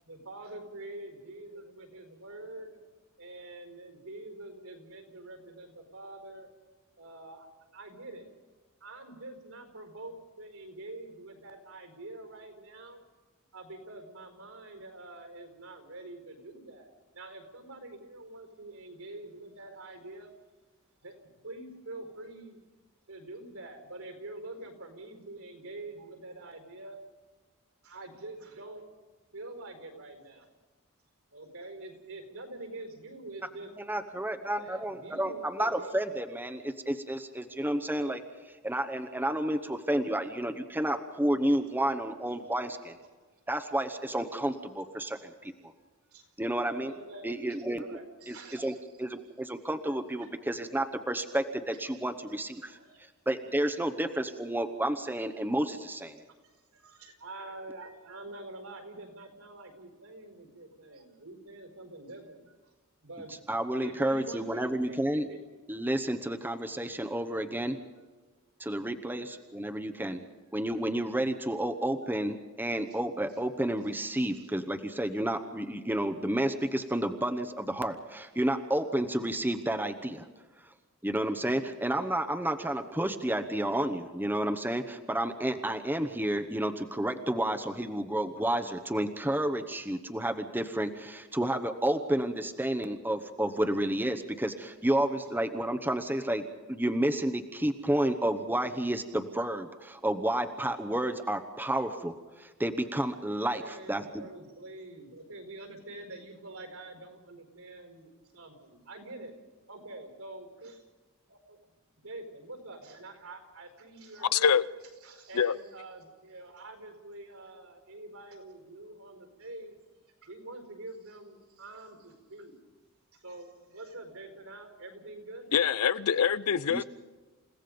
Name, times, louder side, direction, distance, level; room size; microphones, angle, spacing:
voice 1, 0.0-2.8 3.2-6.5 7.0-7.5 7.7-8.3 8.8-13.0 13.5-20.3 21.0-21.2 21.4-22.6 23.1-27.0 27.8-28.8 29.3-30.5 31.3-33.7 34.6-36.0 46.1-46.3 46.8-47.3 47.8-48.8 49.9-50.3 52.7-53.0 56.4-62.7 63.0-63.3 63.8-65.4 66.1-66.4 68.9-69.4 72.9-73.0 73.3-73.4 74.3-74.5 103.3-109.4 109.7-110.8 111.3-111.7 112.0-114.7 115.0-119.8 120.0-122.5 123.1-125.5, right 2 dB, 80° right, 4.7 m, -46 dB
voice 2, 33.9-38.2 38.6-43.0 43.5-45.5 46.4-46.9 47.2-47.8 48.3-52.8 53.3-56.2 63.5-65.3 65.7-67.8 68.6-70.2 70.5-80.2 81.0-103.6 103.9-104.3 126.7-126.8, right 1 dB, 10° right, 1.0 m, -31 dB
voice 3, 114.3-114.6 115.3-115.5 125.5-126.8, left 7 dB, 85° left, 0.6 m, -24 dB
29.0 x 17.0 x 5.3 m
head